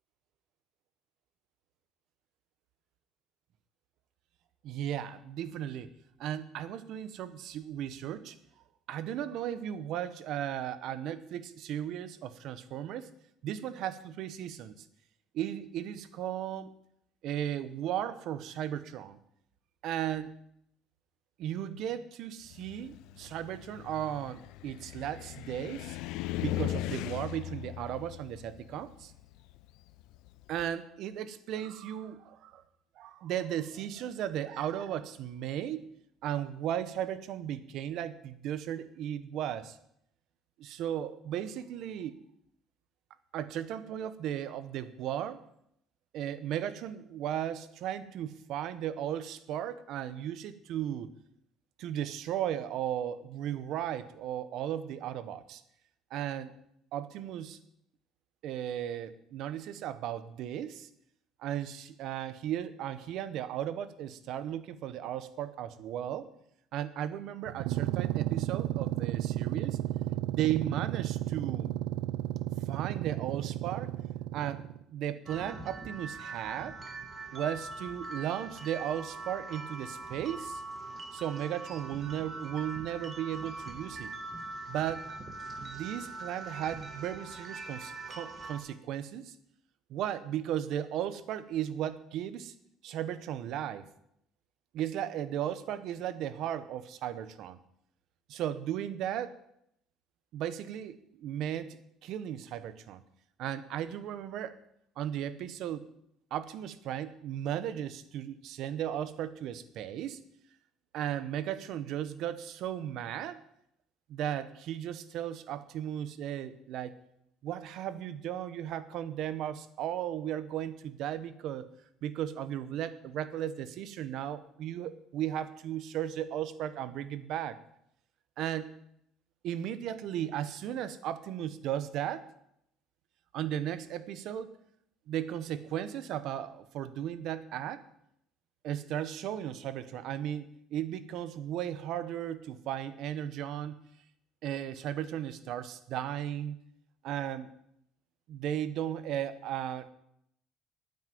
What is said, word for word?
Yeah, definitely. And I was doing some s- research. I do not know if you watch uh, a Netflix series of Transformers. This one has three seasons. It, it is called uh, War for Cybertron. And you get to see Cybertron on its last days because of the war between the Autobots and the Decepticons. And it explains you the decisions that the Autobots made and why Cybertron became like the desert it was. So basically, at certain point of the of the war, uh, Megatron was trying to find the old spark and use it to to destroy or rewrite all, all of the Autobots. And Optimus uh, notices about this, and sh- uh, he and he and the Autobots start looking for the Allspark as well. And I remember at certain episode of the series, they managed to find the Allspark, and the plan Optimus had was to launch the Allspark into the space, so Megatron will never will never be able to use it. But this plan had very serious cons- co- consequences. Why? Because the Allspark is what gives Cybertron life. It's like uh, the Allspark is like the heart of Cybertron. So doing that basically meant killing Cybertron. And I do remember on the episode, Optimus Prime manages to send the Allspark to space, and Megatron just got so mad that he just tells Optimus, uh, like, "What have you done? You have condemned us all. We are going to die because because of your le- reckless decision. Now you we have to search the Allspark and bring it back." And immediately, as soon as Optimus does that, on the next episode, the consequences about for doing that act starts showing on Cybertron. I mean, it becomes way harder to find Energon. Uh, Cybertron starts dying. Um, they don't. Uh, uh,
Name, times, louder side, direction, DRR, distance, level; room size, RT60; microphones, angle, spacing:
voice 1, 4.6-5.9 6.2-8.4 8.9-13.1 13.4-14.8 15.3-16.7 17.2-19.2 19.8-20.3 21.4-26.0 26.4-29.1 30.5-32.6 33.0-35.8 36.2-39.8 40.6-42.1 43.3-45.4 46.1-51.1 51.8-55.6 56.1-56.5 56.9-57.6 58.4-60.9 61.4-66.3 66.7-69.8 70.3-71.7 72.7-73.9 74.3-76.8 77.3-80.6 81.1-84.1 84.7-85.1 85.6-89.3 89.9-92.5 92.8-93.9 94.7-97.6 98.3-99.4 100.3-103.0 103.4-104.5 105.0-105.9 106.3-110.2 110.9-113.4 114.1-116.9 117.4-121.7 122.0-127.6 128.4-128.7 129.4-132.3 133.3-134.5 135.1-137.8 138.6-143.8 144.4-146.6 147.0-147.5 148.3-149.9, right 10 dB, 60° right, 13 dB, 0.9 m, -36 dB
Car, 22.5-30.7, left 15 dB, 80° left, 0.5 m, -39 dB
sound 1, 67.5-74.8, right 14 dB, 90° right, 0.5 m, -33 dB
sound 2, 75.3-88.6, right 3 dB, 25° right, 1.6 m, -42 dB
9.4 x 7.6 x 9.2 m, 0.75 s
cardioid pair, 145°, 0 cm